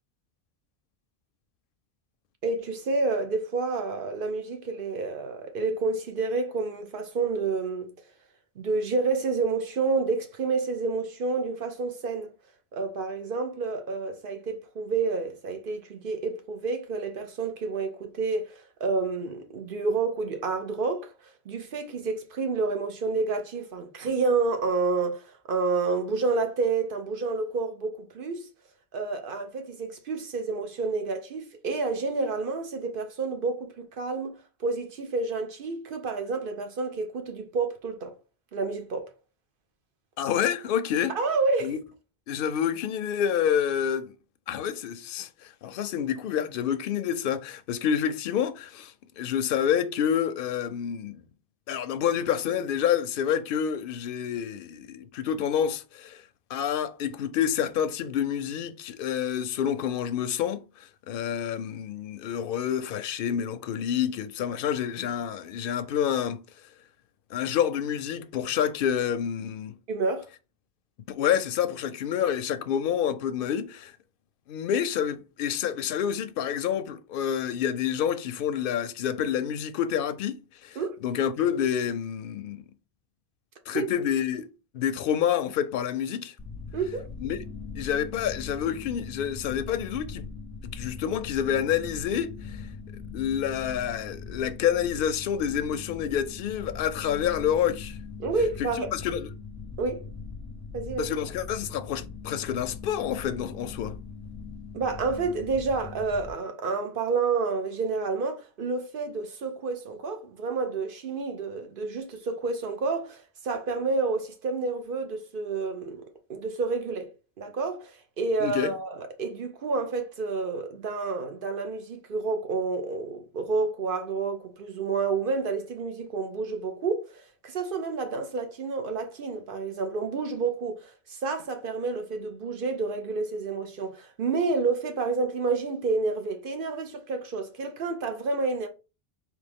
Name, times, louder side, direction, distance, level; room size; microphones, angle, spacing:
voice 1, 2.4-7.9 8.6-12.3 12.7-21.1 21.4-28.5 28.9-38.1 38.5-39.1 41.1-41.8 69.9-70.3 80.8-81.0 83.7-83.9 86.7-87.1 98.2-98.9 99.8-100.0 100.7-101.1 104.7-117.1 117.4-138.7, right 4 dB, 60° right, 1.0 m, -29 dB
voice 2, 40.2-41.1 41.6-41.8 42.3-44.1 44.5-51.2 51.7-56.2 56.5-66.4 67.3-69.8 71.1-73.9 74.5-80.4 80.6-82.6 83.7-84.5 84.7-86.3 87.2-87.4 87.8-90.3 90.7-92.7 93.1-98.0 98.9-99.3 101.0-104.0 118.4-118.7, left 9 dB, 65° left, 0.7 m, -28 dB
sound 1, 86.4-106.3, left 5 dB, 20° left, 0.5 m, -41 dB
4.1 x 3.0 x 3.5 m
omnidirectional pair, 1.1 m